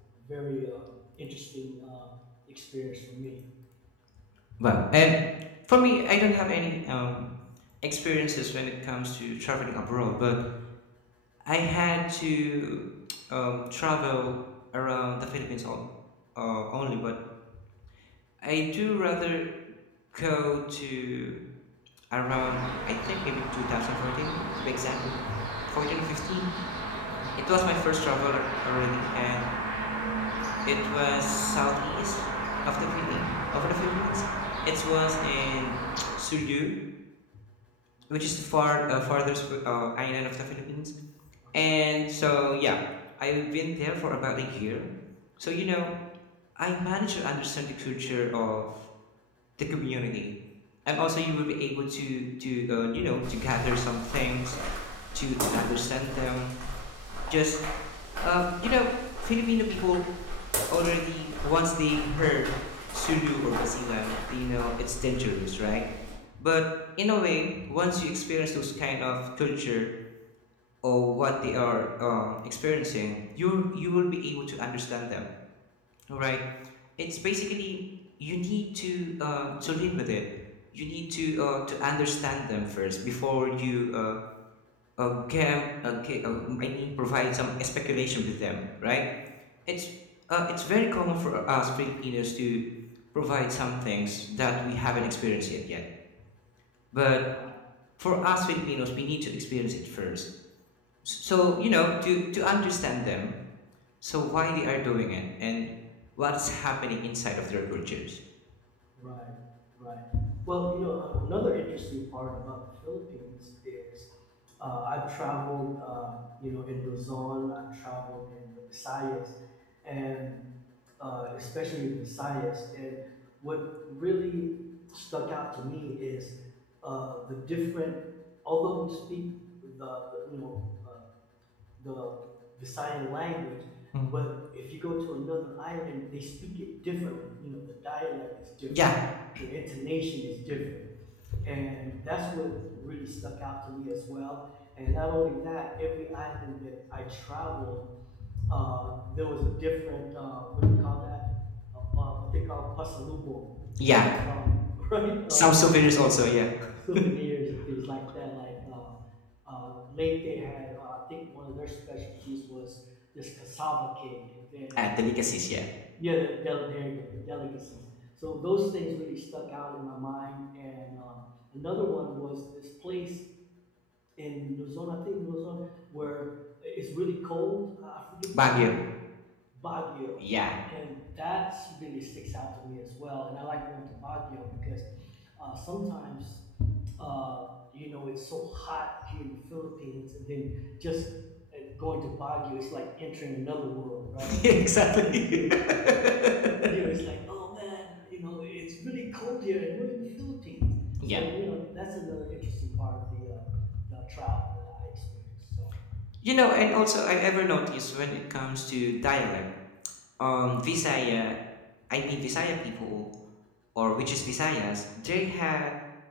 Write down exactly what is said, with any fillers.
very uh, interesting uh, experience for me. Well, and for me, I don't have any um, experiences when it comes to traveling abroad, but I had to um, travel around the Philippines on, uh, only, but I do rather go to around, I think maybe two thousand fourteen, to be exact, fourteen or fifteen. It was my first travel already, and it was southeast of the Philippines. Of the Philippines. It was in Sulu, which is the far uh, farthest uh, island of the Philippines. And so yeah, I've been there for about a year. So you know, I managed to understand the culture of the community, and also you will be able to to uh, you know to gather some things, to, to understand them. Just um, you know, Filipino people already once they heard Sulu or Basilan, you know it's dangerous, right? But in a way, once you experience those kind of culture or what they are um, experiencing, you you will be able to understand them. All right, it's basically you need to uh, to live with it. You need to uh, to understand them first before you uh, uh, can okay, uh, I mean provide some speculation with them, right? It's uh, it's very common for us Filipinos to provide some things that we haven't experienced yet yet. But for us Filipinos, we need to experience it first. So you know to to understand them, so why they are doing it and what's happening inside of their cultures. Right, right. Well, you know, another interesting part about the Philippines is uh, I've traveled, uh, you know, in Luzon, I've traveled in the Visayas, and uh, especially the Visayas. And what really stuck out to me is uh, the different, although we speak the, the you know, uh, the Visayan language, Mm. but if you go to another island, they speak it differently. You know, the dialect is different, Yeah. the intonation is different, and that's what really stuck out to me as well. And not only that, every island that I traveled, uh, there was a different uh, what do you call that? Uh, uh, what they call pasalubong, Yeah. um, right? Some Uh, souvenirs also, yeah. souvenirs and things like that. Like uh, uh, late they had, uh, I think one of their specialties was this cassava cake, and then And delicacies, yeah. yeah, the del- there you go, the delicacies. So those things really stuck out in my mind. And um, another one was this place in Luzon, I think Luzon, where it's really cold. Uh, I forget the Baguio. name, Baguio, Yeah. and that really sticks out to me as well. And I like going to Baguio because uh, sometimes, uh, you know, it's so hot here in the Philippines, and then just uh, going to Baguio, it's like entering another world, right? Exactly. You know, it's like, oh man, you know, it's really cold here, and we're in the Philippines. So, Yeah. you know, that's another interesting part of the, uh, the travel that I experienced. So, You know, and also I ever noticed when it comes to dialect, um, Visaya, I mean Visaya people, or which is Visayas, they had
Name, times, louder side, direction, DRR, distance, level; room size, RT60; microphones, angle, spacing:
voice 1, 0.2-0.9 1.2-2.1 2.6-3.4 24.9-25.2 27.1-27.4 33.0-33.2 38.2-38.4 97.3-97.6 101.4-101.6 109.0-109.3 109.8-110.0 110.5-113.4 113.6-114.1 114.6-119.2 119.8-120.4 121.0-123.0 123.4-124.5 124.9-126.3 126.8-128.0 128.4-131.0 131.8-132.2 132.6-133.6 134.1-138.3 138.6-138.8 139.4-140.8 141.4-144.4 144.8-147.8 148.5-151.2 151.7-153.5 154.2-155.5 156.9-159.0 159.5-162.8 163.1-164.9 166.0-167.8 168.2-171.2 171.5-173.2 174.2-176.3 176.6-178.8 179.6-180.2 180.7-184.8 185.4-186.4 187.0-187.5 187.7-190.5 190.8-191.1 191.5-194.3 195.0-195.6 195.9-196.0 196.7-200.6 201.1-203.4 203.9-204.9 205.6-205.7, left 1 dB, 5° right, -1 dB, 0.4 m, -36 dB
voice 2, 4.6-5.2 5.7-7.3 7.8-10.5 11.5-12.8 13.3-14.4 14.7-15.8 16.4-17.1 18.4-19.4 20.1-21.4 22.1-22.6 22.9-25.0 25.3-25.4 25.7-26.5 27.5-29.4 30.7-32.3 32.6-33.2 33.5-34.2 34.6-36.7 38.1-40.9 41.5-42.8 43.2-44.9 45.4-45.9 46.6-48.7 49.7-50.3 50.9-54.6 55.1-56.6 57.3-57.6 58.2-58.9 59.2-60.1 60.7-62.5 62.9-65.8 66.4-66.7 67.0-69.9 70.8-75.3 76.1-76.4 77.0-77.8 78.2-80.2 80.7-84.2 85.0-89.0 89.7-89.9 90.3-92.6 93.1-95.8 96.9-97.2 98.0-100.3 101.1-103.3 104.0-105.7 106.2-108.2 110.1-110.2 133.9-134.2 138.7-139.0 139.3-139.5 140.5-140.6 141.3-141.4 144.9-145.0 148.3-148.5 150.5-150.8 151.2-151.3 151.7-152.4 153.8-154.5 155.3-156.8 164.8-165.7 178.3-178.7 180.2-180.6 184.6-184.7 186.6-186.7 194.2-195.2 195.8-196.7 200.6-201.2 202.4-202.8 203.5-203.7 204.3-204.4 205.5-205.8 206.2-209.4 210.2-211.4 211.9-213.1 213.8-215.7, left 5 dB, 50° left, 4 dB, 0.5 m, -28 dB
sound 1, 22.3-36.2, right 1 dB, 85° right, 0.6 m, -33 dB
sound 2, 53.2-66.2, right 1 dB, 50° right, 0.9 m, -36 dB
2.4 x 2.4 x 2.4 m, 1.1 s
supercardioid pair, 60°, 40 cm